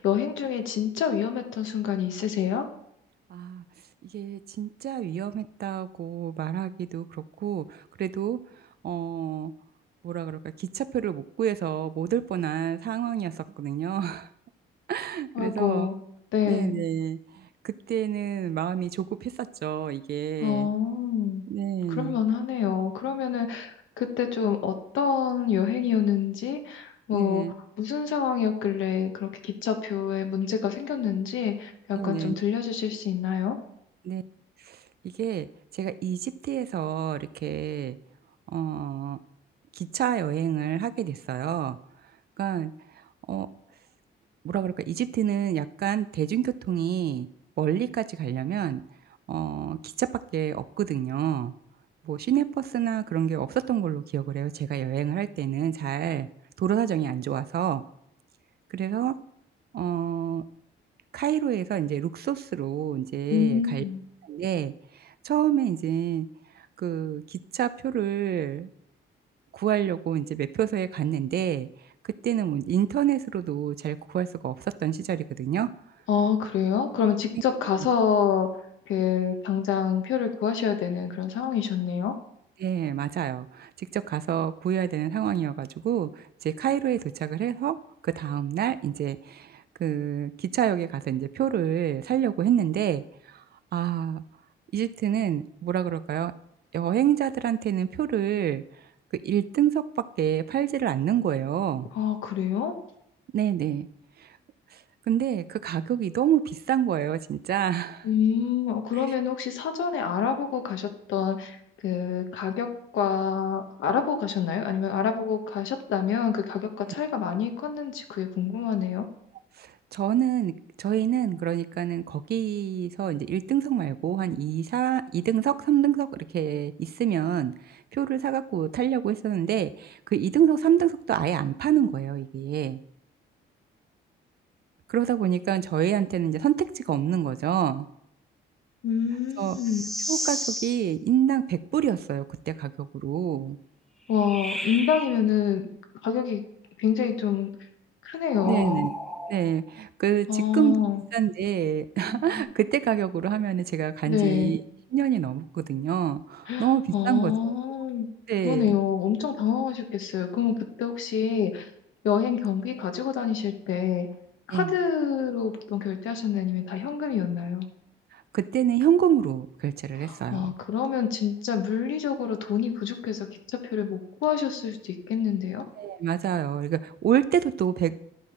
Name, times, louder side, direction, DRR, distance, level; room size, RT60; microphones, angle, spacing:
voice 1, 0.0-2.6 15.3-16.0 16.3-16.8 20.4-21.4 21.9-27.5 27.8-33.6 63.3-64.0 76.1-78.5 78.9-82.1 101.9-102.7 108.0-111.6 111.8-112.7 112.9-119.0 138.8-139.8 144.1-145.6 146.0-146.4 146.8-147.5 148.0-148.9 150.3-151.0 154.1-154.5 156.5-158.1 158.4-161.7 162.0-164.1 164.5-167.7 170.3-175.6, left 8 dB, 80° left, 6 dB, 1.1 m, -27 dB
voice 2, 3.3-3.6 4.1-8.4 8.8-9.5 10.0-14.3 14.9-15.9 16.4-20.7 21.5-22.2 27.1-27.5 31.9-32.4 34.0-34.2 34.7-34.8 35.2-35.5 35.7-38.0 38.5-39.2 39.8-41.8 42.4-42.7 43.3-43.5 44.4-47.3 47.6-48.8 49.3-51.5 52.0-56.3 56.6-57.8 58.7-59.2 59.7-60.4 61.1-63.8 64.2-64.7 65.0-66.3 66.8-68.7 69.5-71.7 72.2-74.6 74.8-75.7 82.6-87.8 88.0-93.0 93.7-94.2 94.7-96.3 96.7-98.6 99.2-99.8 100.2-101.9 103.3-103.9 105.1-108.1 116.9-117.0 119.6-120.5 120.8-132.8 134.9-137.9 139.4-139.6 140.1-143.6 148.5-148.9 149.3-150.8 151.1-154.6 154.9-157.5 158.3-158.7 164.5-164.7 168.3-170.5 175.8-177.9, right 10 dB, 50° right, 15 dB, 0.5 m, -27 dB
sound 1, 139.4-140.8 144.1-145.2 148.3-149.5 152.0-152.4, equal, ahead, 0.8 m, -33 dB
11.0 x 4.2 x 4.9 m, 0.75 s
cardioid pair, 90°, 20 cm